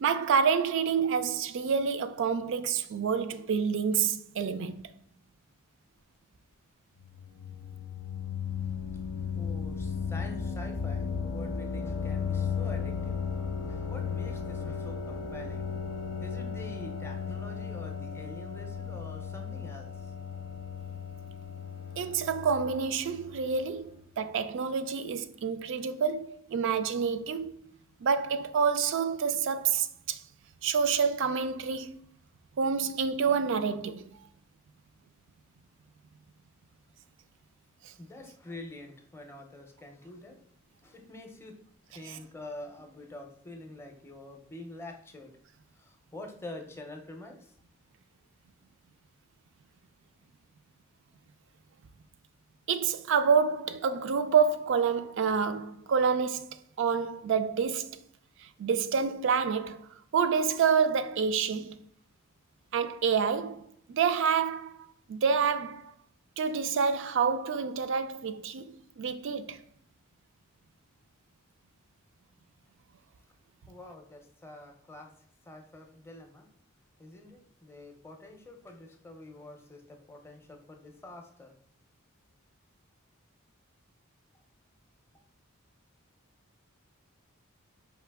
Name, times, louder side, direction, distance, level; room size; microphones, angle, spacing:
voice 1, 0.0-4.9 22.0-27.5 28.0-30.2 30.6-32.0 32.6-34.2 42.1-42.2 52.7-56.5 56.8-57.9 58.4-59.9 60.1-61.8 62.7-64.8 65.1-65.9 66.4-69.6, right 6 dB, 60° right, 0.3 m, -28 dB
sound 1, 7.0-23.7, left 6 dB, 65° left, 0.4 m, -35 dB
voice 2, 8.6-9.1 9.4-13.2 13.7-15.7 16.0-20.2 38.0-40.4 40.8-41.6 41.9-45.4 45.7-47.5 73.7-75.1 75.5-76.5 77.0-81.5, left 1 dB, 10° left, 0.6 m, -46 dB
4.7 x 2.8 x 3.4 m
head